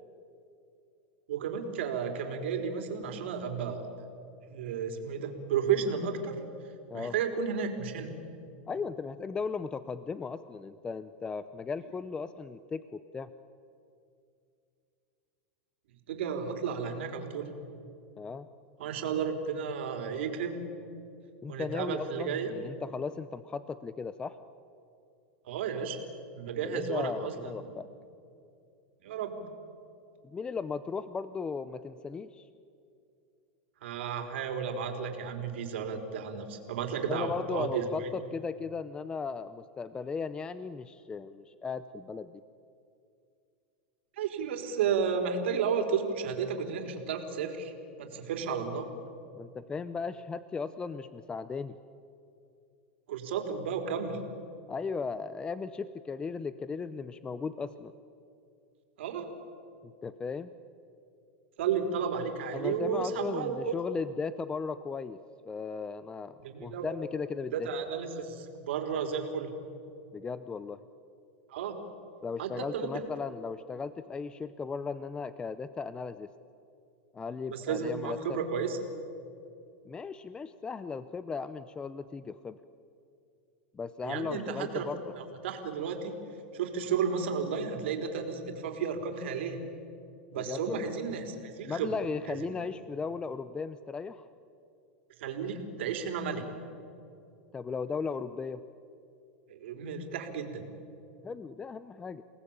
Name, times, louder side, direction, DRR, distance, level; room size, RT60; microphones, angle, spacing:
voice 1, 1.3-3.9 4.5-6.4 6.9-8.1 16.1-17.5 18.8-20.7 21.5-22.5 25.4-26.0 26.3-27.7 29.0-29.5 33.8-38.1 44.1-47.7 48.0-48.9 53.1-54.2 59.0-59.3 61.6-63.7 66.4-66.9 67.5-69.5 71.5-71.8 72.4-73.0 77.5-78.8 84.0-84.9 85.1-86.1 86.5-89.6 90.3-92.0 92.3-92.5 95.2-96.4 99.5-100.7, right 6 dB, 80° right, 4 dB, 3.9 m, -33 dB
voice 2, 8.7-13.3 18.2-18.5 21.4-24.4 26.6-27.9 30.2-32.5 37.1-42.4 49.3-51.8 54.7-57.9 59.8-60.5 62.5-65.2 65.5-67.7 70.1-70.8 72.2-76.3 77.1-78.4 79.9-82.6 83.7-85.1 90.4-90.9 91.7-94.3 97.5-98.6 101.2-102.2, left 5 dB, 15° left, 13 dB, 0.6 m, -36 dB
30.0 x 19.0 x 8.8 m, 2.6 s
supercardioid pair, 145°, 6 cm